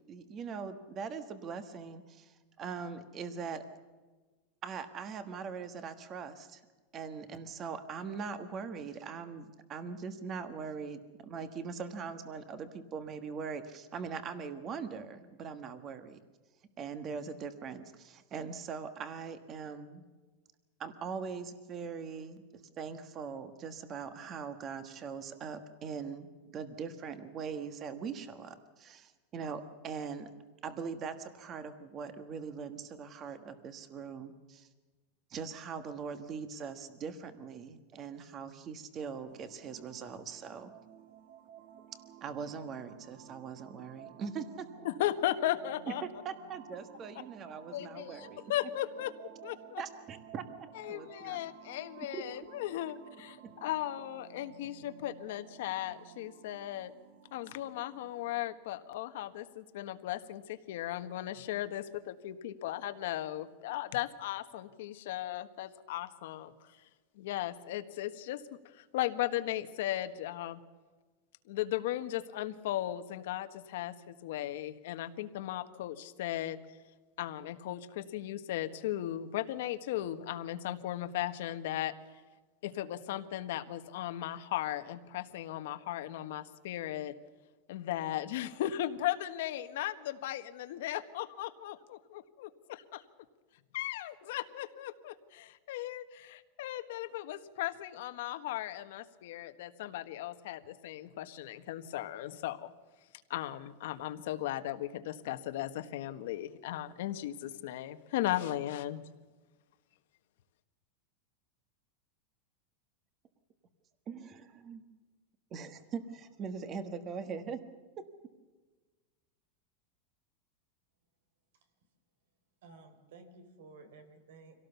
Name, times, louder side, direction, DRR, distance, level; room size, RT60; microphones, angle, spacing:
voice 1, 0.1-3.6 4.6-6.6 6.9-16.2 16.8-20.0 20.8-22.4 22.8-30.3 30.6-34.7 35.3-40.7 42.2-44.7 46.0-48.4 49.8-50.4 50.8-51.4 52.1-52.2 114.1-114.8 115.5-117.6 118.0-118.1, right 6 dB, 25° right, 10 dB, 1.4 m, -41 dB
sound 1, 39.3-58.5, right 9 dB, 60° right, 2.6 m, -54 dB
voice 2, 44.8-46.0 47.7-49.1 49.4-49.8 50.7-56.9 57.3-66.5 67.2-68.4 68.7-70.6 71.5-76.6 77.2-81.9 82.6-87.1 87.7-93.0 93.7-102.7 103.3-109.0, left 13 dB, 65° left, 10 dB, 1.5 m, -37 dB
voice 3, 122.6-124.5, right 3 dB, 90° right, 10 dB, 4.1 m, -54 dB
25.5 x 18.0 x 7.0 m, 1.3 s
supercardioid pair, 175°, 0 cm